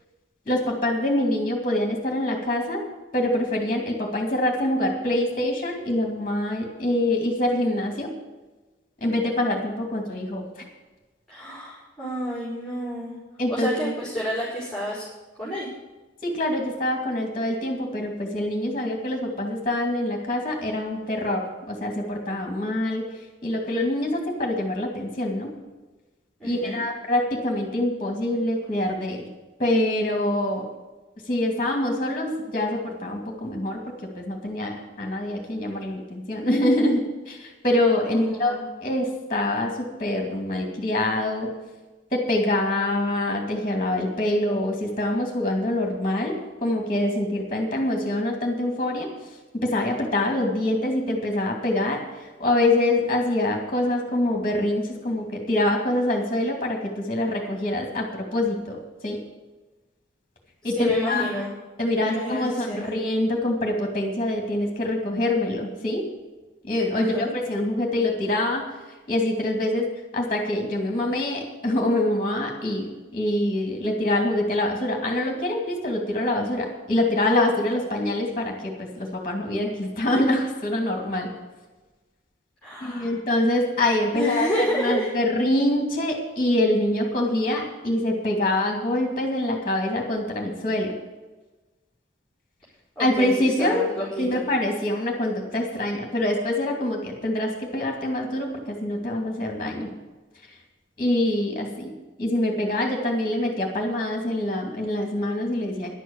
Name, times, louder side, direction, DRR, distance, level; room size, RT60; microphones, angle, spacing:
voice 1, 0.5-2.8 3.1-8.1 9.0-10.6 13.4-13.9 16.2-25.5 26.4-29.3 29.6-30.7 31.3-38.5 38.8-41.5 42.1-49.1 49.5-59.2 60.6-61.3 61.8-66.1 66.6-68.7 69.1-81.3 82.8-90.9 93.0-93.9 94.2-99.9 100.5-100.6 101.0-101.9 102.2-105.9, left 1 dB, 30° left, 2 dB, 2.3 m, -25 dB
voice 2, 11.3-13.2 13.5-15.1 15.4-15.7 26.4-26.8 38.0-38.6 60.6-61.5 62.0-62.9 66.9-67.3 82.6-83.1 84.1-85.1 92.9-94.4, equal, ahead, -8 dB, 4.8 m, -30 dB
11.0 x 8.4 x 8.6 m, 1.2 s
head